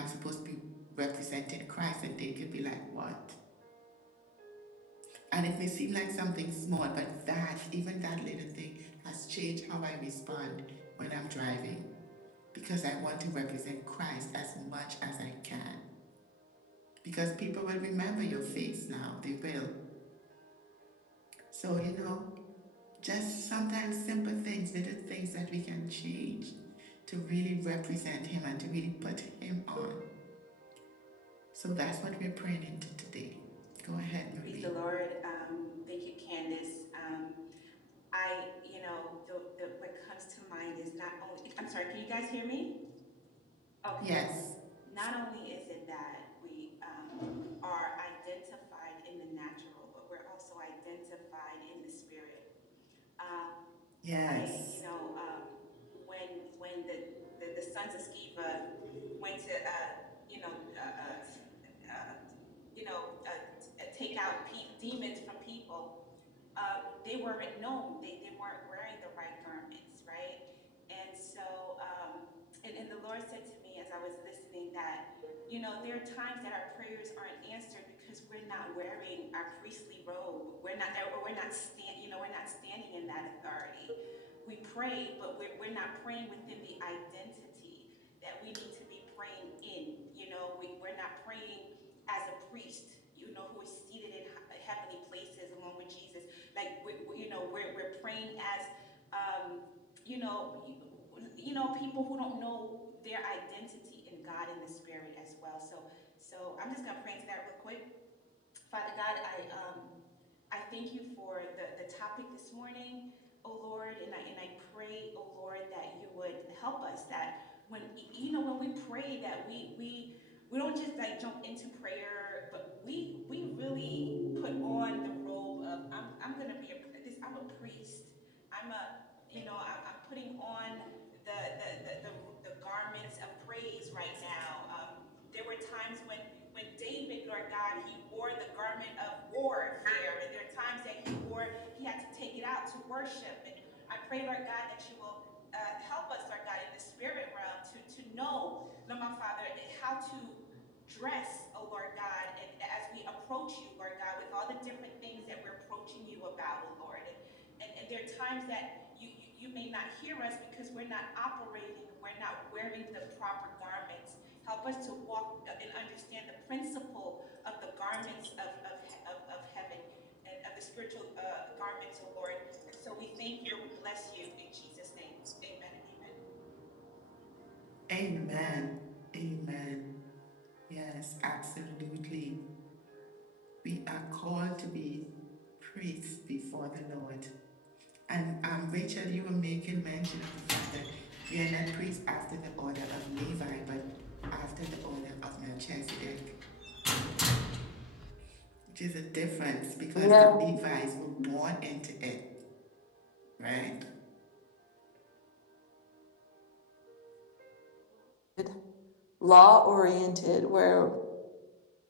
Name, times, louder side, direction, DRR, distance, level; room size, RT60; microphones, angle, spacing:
voice 1, 0.0-34.7 36.1-36.3 44.0-45.0 54.0-56.3 64.3-64.4 75.2-75.8 83.9-84.7 86.7-86.8 88.5-89.6 129.3-129.7 134.1-134.2 139.8-140.0 141.1-141.4 143.8-143.9 154.2-154.4 154.9-155.3 171.5-173.9 174.4-208.1, right 1 dB, 45° right, 5 dB, 0.6 m, -40 dB
voice 2, 34.4-43.5 43.8-44.1 44.8-52.4 52.7-53.5 54.3-99.6 100.0-107.8 108.6-109.9 110.5-177.9, equal, 20° left, -1 dB, 0.9 m, -44 dB
sound 1, 189.7-198.1, equal, ahead, 0.5 m, -40 dB
voice 3, 200.0-200.4 208.4-208.5 209.2-211.0, left 5 dB, 85° left, 11 dB, 0.3 m, -20 dB
7.8 x 2.9 x 4.2 m, 1.2 s
head